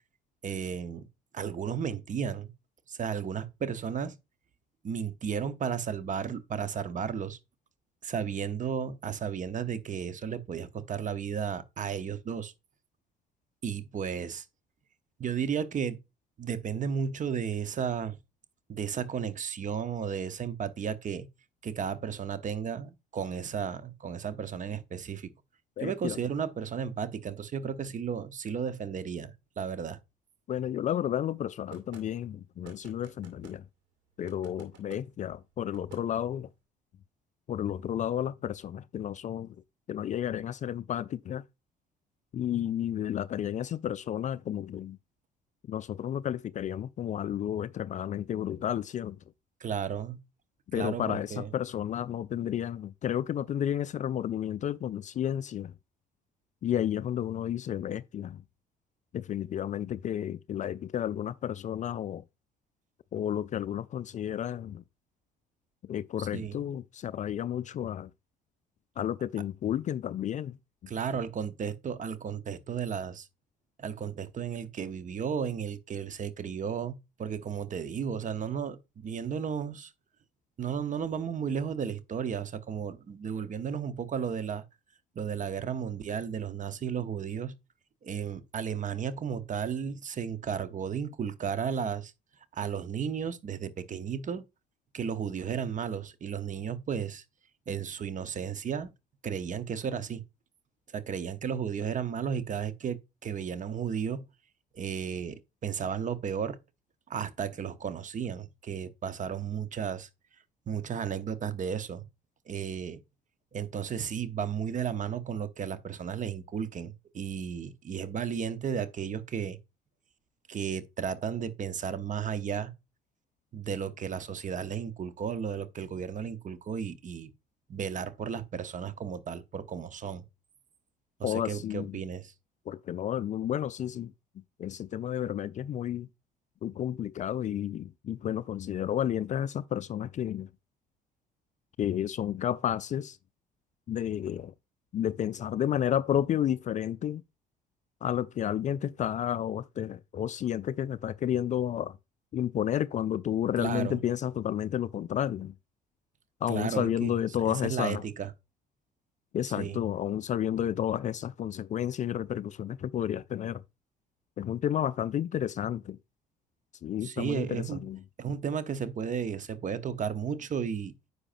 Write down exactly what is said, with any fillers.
eh, algunos mentían. O sea, algunas personas mintieron para salvar, para salvarlos, sabiendo, a sabiendas de que eso les podía costar la vida a ellos dos. Y pues yo diría que depende mucho de esa, de esa conexión o de esa empatía que, que cada persona tenga con esa, con esa persona en específico. Yo me Pues yo, considero una persona empática, entonces yo creo que sí lo, sí lo defendería, la verdad. bueno, yo la verdad en lo personal también, también sí lo defendería. Pero ve, ya por el otro lado, por el otro lado, las personas que no son, que no llegarían a ser empáticas y delatarían a esa persona como que nosotros lo calificaríamos como algo extremadamente brutal, ¿cierto? Claro, Pero claro, para esas porque personas no tendrían, creo que no tendrían ese remordimiento de conciencia. Y ahí es donde uno dice, bestia, definitivamente que, que la ética de algunas personas o, o lo que algunos consideran eh, sí. correcto se arraiga mucho a, a lo que te inculquen también. Claro, al contexto, al contexto de las, al contexto en el que vivió, en el que se crió, porque como te digo, o sea, no nos, yéndonos, no, no nos vamos muy lejos de la historia, o sea, como devolviéndonos un poco a lo de la, lo de la guerra mundial de los nazis y los judíos, em, Alemania como tal se encargó de inculcar a las, a los niños desde pequeñitos que los judíos eran malos y los niños pues en su inocencia creían que eso era así. O sea, creían que los judíos eran malos y cada vez que, que veían a un judío eh, pensaban lo peor hasta que los conocían, que pasaron muchas, muchas anécdotas de eso. Eh, entonces sí, va muy de la mano con lo que a las personas les inculquen y, y es valiente de aquellos que, que tratan de pensar más allá de lo que la sociedad les inculcó, lo de lo que el gobierno le inculcó y, y velar por las personas como tal, por como son. No sé O qué, qué así, opines. porque no, bueno, sí, sí, ese tema de verdad que es muy, muy complicado y, y bueno, considero valientes a esas personas que, que son capaces de, de pensar de manera propia y diferente a lo que alguien te está o, te, o siente que te está queriendo imponer cuando tú realmente Claro, piensas totalmente lo contrario, aún claro, es sabiendo que de esa todas esa es la esas, ética. Sí, exacto, aún sabiendo de todas esas consecuencias y repercusiones que podrías tener. Es un tema bastante interesante, sí, está sí, muy e- es un, interesante. es un tema que se puede, se puede tocar mucho y,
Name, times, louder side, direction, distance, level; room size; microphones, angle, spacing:
voice 1, 0.4-1.1 1.3-2.5 2.9-4.1 4.8-7.4 8.0-12.5 13.6-14.4 15.2-16.0 16.4-18.2 18.7-21.3 21.6-25.3 25.8-30.0 49.6-50.2 50.7-51.5 66.2-66.6 70.9-73.3 73.8-79.9 80.6-84.6 85.2-87.5 88.0-92.1 92.5-94.4 94.9-97.2 97.7-98.9 99.2-100.2 100.9-104.2 104.7-106.6 107.1-110.1 110.7-112.0 112.5-113.0 113.5-119.6 120.5-122.7 123.5-127.3 127.7-130.2 131.2-132.3 153.6-154.0 156.5-157.1 157.4-158.3 159.6-159.8 167.0-167.8 168.2-170.9, right 7 dB, 35° right, 0.9 m, -34 dB
voice 2, 25.8-26.2 30.5-33.6 34.2-36.5 37.5-39.5 39.9-41.4 42.3-45.0 45.7-49.2 50.7-55.7 56.6-58.4 59.1-62.2 63.1-64.8 65.9-68.1 69.0-70.6 131.2-132.0 132.7-134.1 134.6-136.1 136.6-140.5 141.8-143.2 143.9-144.5 144.9-147.2 148.0-152.0 152.3-155.5 156.4-158.0 159.3-163.6 164.4-166.0 166.8-168.0, left 10 dB, 35° left, 0.4 m, -31 dB
sound 1, 31.7-32.1 32.6-33.6 34.3-35.0 35.7-36.0, right 6 dB, 55° right, 2.5 m, -51 dB
9.7 x 6.4 x 2.5 m
figure-of-eight pair, 50°, 21 cm